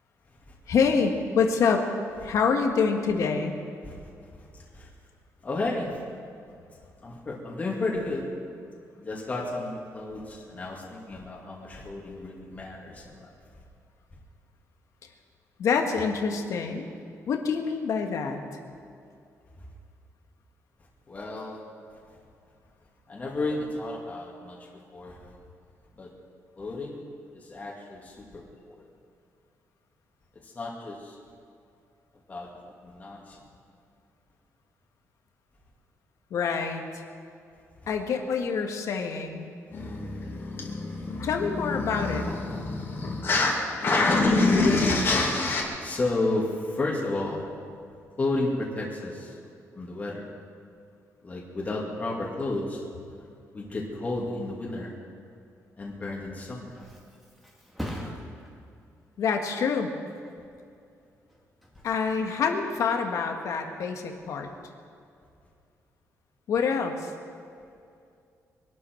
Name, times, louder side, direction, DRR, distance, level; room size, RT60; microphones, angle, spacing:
voice 1, 0.7-1.9 2.2-3.5 15.6-16.9 17.3-18.4 36.3-37.0 37.9-39.5 41.2-42.2 59.2-59.9 61.8-64.5 66.5-67.1, left 5 dB, 65° left, 4 dB, 1.7 m, -26 dB
voice 2, 4.4-4.9 5.4-6.0 7.0-8.3 9.0-13.3 19.6-19.7 21.1-21.7 22.1-22.2 23.1-25.3 26.0-26.1 26.6-28.9 30.3-31.2 32.3-32.5 32.8-33.4 45.8-47.5 48.2-49.4 49.7-50.3 51.2-52.8 53.5-55.0 55.8-56.7, left 2 dB, 25° left, -3 dB, 2.5 m, -32 dB
sound 1, 39.7-43.5 43.8-45.6, left 3 dB, 40° left, 2.5 m, -25 dB
Thump thud, 56.4-63.7 64.1-64.5, equal, ahead, 2.3 m, -44 dB
23.5 x 12.0 x 4.7 m, 2.4 s
cardioid pair, 150°, 6 cm